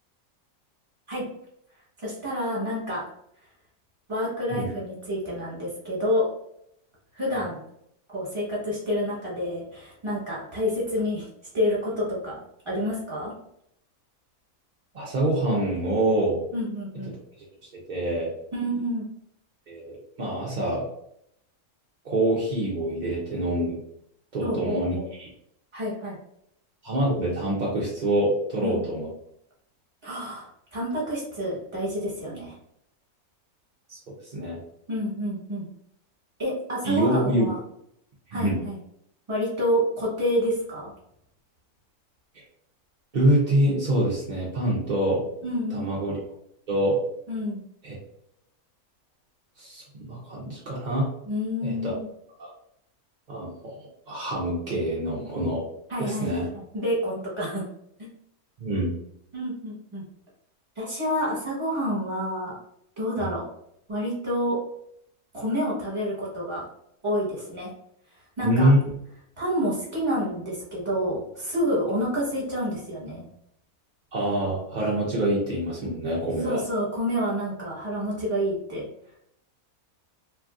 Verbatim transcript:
はい。そしたら、なんか、ワークライフうん。についてなんですけど、普段、こう、生活してる中で、なんか、大切にしていることとか、ありますか？朝ごはんを、うんうんえっと、大事にしてて、うん。うんうん。でまあ、朝、コーヒーを入れて飲むとほうともに、ほうほう。はいはい。卵でタンパク質を取うん。ろうと思う。はあ、タンパク質大事ですよね。そうですね。うんうんうん。え、朝ごは美容より、んは、はうん、いはい。割と固定ですか？ルーティン、そうですね。パンとうんうん。卵料理と、うん。え、そんな感じかな。うーえっと、ん。あの、ハム系のものはいですね。はいはいはい。ベーコンとか。うん。うんうんうん。私は朝ごはんは、どうだろう。割と米を食べることが多いですね。なんか、うん。パンも好きなんですけど、すぐお腹空いちゃうんですよね。ああ、腹持ちがいいって言いますもんね、米は。そうそう、米はなんか腹持ちがいいって。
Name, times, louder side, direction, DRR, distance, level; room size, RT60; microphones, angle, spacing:
voice 1, 2.0-3.0 4.1-6.3 7.1-7.6 8.1-11.3 11.5-12.4 12.6-13.3 16.5-17.1 18.5-19.1 24.4-25.1 25.7-26.2 28.6-28.8 30.0-32.6 34.9-35.7 36.4-37.5 38.3-38.8 39.3-40.9 45.4-45.9 47.3-47.6 51.3-52.0 55.9-57.6 58.0-58.1 59.3-60.0 60.8-62.6 63.0-63.5 63.9-64.6 65.3-66.6 67.0-67.7 68.4-68.7 69.4-73.3 76.4-78.8, equal, 20° right, -6 dB, 1.2 m, -28 dB
voice 2, 14.9-16.4 17.9-18.3 19.7-20.9 22.0-23.8 24.3-25.3 26.8-29.1 33.9-34.0 34.2-34.6 36.8-37.5 38.3-38.6 43.1-45.3 45.7-46.2 46.7-47.0 47.8-47.9 49.6-51.1 51.6-51.9 52.4-52.5 53.3-55.6 56.0-56.5 58.6-58.9 63.2-63.3 68.4-68.8 74.1-76.6, right 1 dB, 55° right, -5 dB, 0.5 m, -25 dB
3.2 x 2.4 x 2.4 m, 0.74 s
omnidirectional pair, 1.6 m